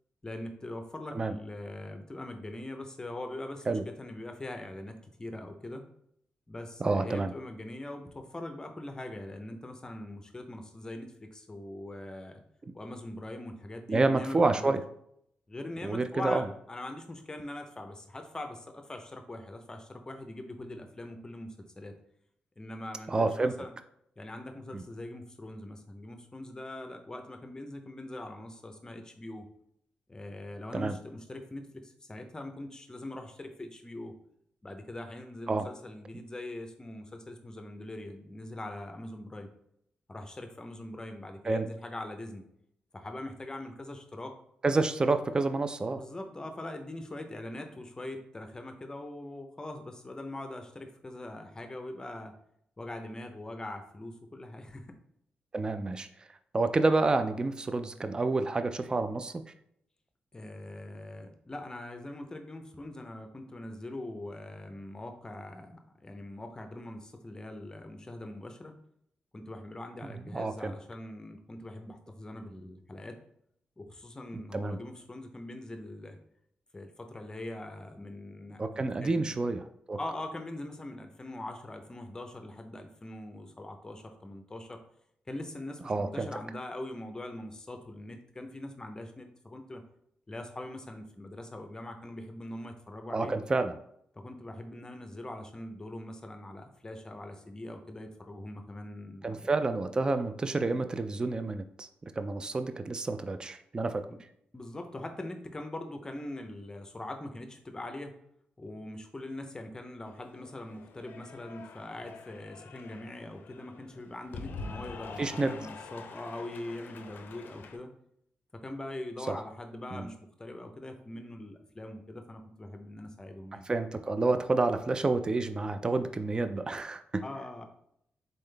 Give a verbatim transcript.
لإن بتوفّر لك تمام. ال بتبقى مجانية، بس هو بيبقى بس حلو. مشكلتها إن بيبقى فيها إعلانات كتيرة أو كده، بس آه، هي بتبقى تمام. مجانية وبتوفّر لك بقى كل حاجة، لإن أنت مثلًا مشكلة منصات زي Netflix و وAmazon Prime والحاجات دي هي إن هي ما مدفوعة بتبقاش شوية، غير إن هي وغير كده مدفوعة. آه. أنا ما عنديش مشكلة إن أنا أدفع، بس هادفع بس أدفع اشتراك واحد، أدفع اشتراك واحد يجيب لي كل الأفلام وكل المسلسلات، إنما ما آه، أنزلش مثلًا فهمتك. يعني عندك إمم. مسلسل زي Game of Thrones مثلًا، Game of Thrones ده لأ، وقت ما كان بينزل كان بينزل على منصة اسمها إتش بي أو. آآ لو أنا تمام. مشت مشترك في Netflix في ساعتها ما كنتش لازم أروح أشترك في إتش بي أو. بعد كده هينزل آه. مسلسل جديد زي اسمه مسلسل اسمه The Mandalorian نزل على Amazon Prime، هاروح أشترك في Amazon Prime، بعد كده ينزل فهمتك. حاجة على Disney، فهابقى محتاج أعمل كذا اشتراك. كذا اشتراك في كذا منصة آه. بالضبط آه، فلأ ادّيني شوية إعلانات وشوية رخامة كده وخلاص، بس بدل ما أقعد أشترك في كذا حاجة ويبقى وجع دماغ ووجع فلوس وكل حاجة. تمام ماشي. هو كده بقى يعني Game of Thrones كان أول حاجة تشوفها على المنصة؟ آآ لأ، أنا زي ما قُلت لك Game of Thrones أنا كنت بانزّله من مواقع، يعني من مواقع غير المنصات اللي هي المشاهدة المباشرة، كنت باحمّله عندي على آه، الجهاز فهمتك. علشان كنت باحب أحتفظ أنا بالحلقات، وخصوصًا هو تمام. Game of Thrones كان بينزل في الفترة اللي هي من هو كان قديم ألفين شوية أتوقع. آه، آه، كان بينزل مثلًا من ألفين وعشرة، ألفين وحداشر لحد ألفين وسبعتاشر، تمنتاشر، كان لسه الناس مش آه، منتشر فهمتك. عندها أوي موضوع المنصات والنت، كان في ناس ما عندهاش نت، فكنت ليّا أصحابي مثلًا في المدرسة أو الجامعة كانوا بيحبوا إن هم يتفرّجوا آه، عليه، كان فعلًا. فكنت باحب إن أنا أنزّله علشان أدّيه لهم مثلًا على فلاشة أو على سي دي أو كده يتفرّجوا هم كمان كان عليه. فعلًا وقتها منتشر يا إما تلفزيون يا إما نت، لكن المنصات دي كانت لسه ما طلعتش، اللي أنا فاكره. بالضبط، وحتى النت كان برضه كان السرعات ما كانتش بتبقى عالية، ومش كل الناس يعني كان لو حد مثلًا مغترب مثلًا فقاعد في سكن جامعي أو كده، ما كانش بيبقى عنده نت إن هو يقدر ما فيش يخش على نت. المنصات آه، أو يعمل download أو كده، فكان بقى يدوّر على صح. حد بقى إمم. مش مغترب أو كده ياخد منه الأفلام وكده، فأنا كنت باحب إن أنا أساعدهم يعني. فهمتك آه، اللي هو تاخدها على فلاشة وتعيش معاها، تاخد بكميات بقى. آه، آه.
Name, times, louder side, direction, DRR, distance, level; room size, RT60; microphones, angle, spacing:
voice 1, 0.2-5.8 6.5-12.4 12.7-14.7 15.5-21.9 22.6-23.7 24.2-29.5 30.1-34.1 34.6-39.5 40.1-42.4 42.9-44.3 46.0-52.3 52.8-54.9 60.3-68.7 69.3-73.2 73.8-76.2 76.7-79.3 80.0-84.8 85.3-89.8 90.3-93.3 94.2-99.5 104.1-104.2 104.5-108.1 108.6-117.9 118.5-123.7 127.2-127.7, left 1 dB, 20° left, 6 dB, 0.7 m, -42 dB
voice 2, 6.8-7.3 13.9-14.8 15.8-16.4 23.1-23.5 24.7-24.8 30.7-30.9 35.5-35.7 41.4-41.7 44.6-46.0 55.5-56.1 56.5-59.3 70.3-70.7 74.5-74.8 78.6-79.6 79.9-80.0 85.9-86.3 93.1-93.7 99.2-101.9 102.2-104.0 115.2-115.5 119.3-119.4 119.9-120.1 123.5-127.2, right 3 dB, 25° right, 9 dB, 0.3 m, -29 dB
Cheering / Applause, 110.1-117.8, left 4 dB, 75° left, 0.4 m, -46 dB
4.0 x 3.7 x 3.3 m, 0.72 s
cardioid pair, 100°, 3 cm